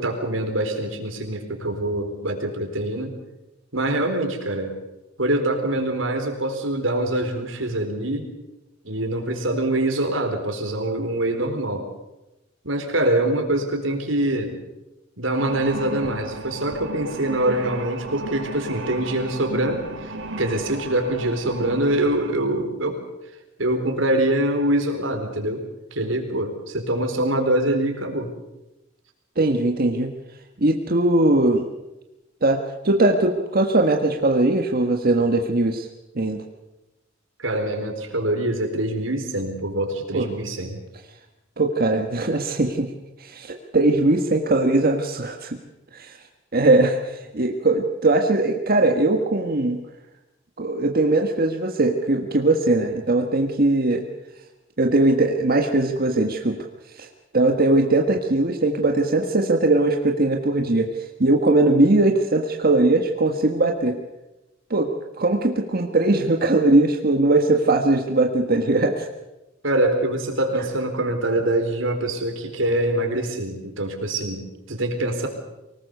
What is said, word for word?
tá comendo bastante não significa que eu vou bater proteína. Mas realmente, cara, por eu estar comendo mais, eu posso dar uns ajustes ali e não precisar de um whey isolado, eu posso usar um, um whey normal. Mas, cara, é uma coisa que eu tenho que dar uma analisada a mais. Foi só que eu pensei na hora realmente, porque, tipo assim, tem dinheiro sobrando. Quer dizer, se eu tiver com dinheiro sobrando, eu, eu, eu, eu compraria o isolado, entendeu? Porque ele, pô, você toma só uma dose ali e acabou. Entendi, entendi. E tu. Tá. Tu tá. Tu, qual a sua meta de calorias ou você não definiu isso ainda? Cara, minha meta de calorias é três mil e cem, por volta de três mil e cem. Pô, cara, assim. três mil e cem calorias é um absurdo. É. E, co- tu acha. Cara, eu com. Eu tenho menos peso de você, que, que você, né? Então eu tenho que. Eu tenho oitenta mais peso que você, desculpa. Então eu tenho oitenta quilos, tenho que bater cento e sessenta gramas de proteína por dia. E eu comendo mil e oitocentas calorias consigo bater. Pô, como que tu com três mil calorias, pô, não vai ser fácil de tu bater, tá ligado? Cara, é porque você tá pensando com a mentalidade de uma pessoa que quer emagrecer. Então, tipo assim, tu tem que pensar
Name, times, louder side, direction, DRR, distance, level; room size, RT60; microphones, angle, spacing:
voice 1, 0.0-3.1 3.7-4.7 5.2-8.3 8.8-11.9 12.6-14.6 15.2-23.0 23.6-25.6 25.9-28.3 37.4-40.8 69.6-75.3, right 1 dB, 90° right, 4 dB, 4.2 m, -24 dB
sound 1, 15.4-22.3, right 2 dB, 75° right, 4.6 m, -34 dB
voice 2, 29.4-30.1 30.6-31.6 32.4-35.9 36.1-36.4 40.1-40.3 41.6-42.9 43.2-45.5 45.9-46.1 46.5-49.8 50.6-54.0 54.8-56.6 57.0-57.1 57.3-60.9 61.2-64.0 64.7-64.9 65.2-69.1, right 2 dB, 50° right, 3 dB, 1.6 m, -20 dB
24.0 x 19.5 x 6.8 m, 0.97 s
head